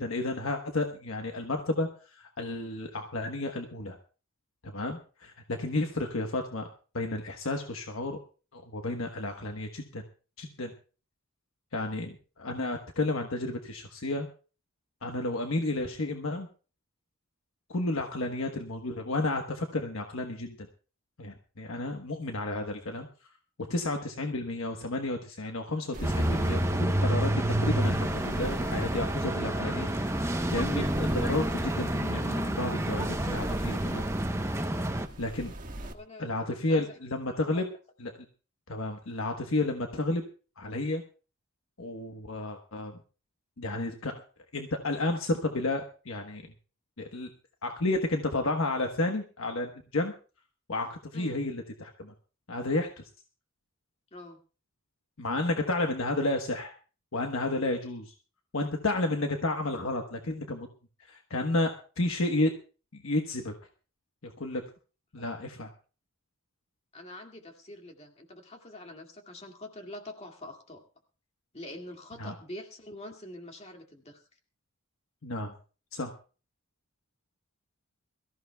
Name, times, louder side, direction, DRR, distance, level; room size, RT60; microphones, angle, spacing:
voice 1, 0.0-4.0 4.6-6.7 6.9-8.2 8.5-10.0 10.4-10.7 11.7-14.3 15.0-16.5 17.7-20.7 21.2-23.1 23.7-34.1 35.2-35.5 36.2-37.7 38.0-38.2 38.7-40.2 40.6-41.0 41.8-43.0 43.6-44.1 44.5-46.4 47.0-47.3 47.6-50.1 50.7-52.1 52.5-52.9 55.2-56.7 57.1-58.1 58.5-60.7 61.1-62.5 62.9-63.5 64.2-64.6 65.1-65.7 72.2-72.3 75.2-75.5 75.9-76.1, left 2 dB, 80° left, 3 dB, 1.3 m, -32 dB
sound 1, 25.9-35.9, right 1 dB, 40° right, 1.6 m, -42 dB
sound 2, 26.0-35.1, right 1 dB, 15° right, 0.8 m, -29 dB
voice 2, 35.9-36.3 36.7-37.0 37.3-37.7 51.1-51.4 54.1-54.4 66.9-70.8 71.5-74.2, left 1 dB, 30° left, 3 dB, 2.2 m, -45 dB
23.0 x 14.5 x 2.3 m, 0.37 s
head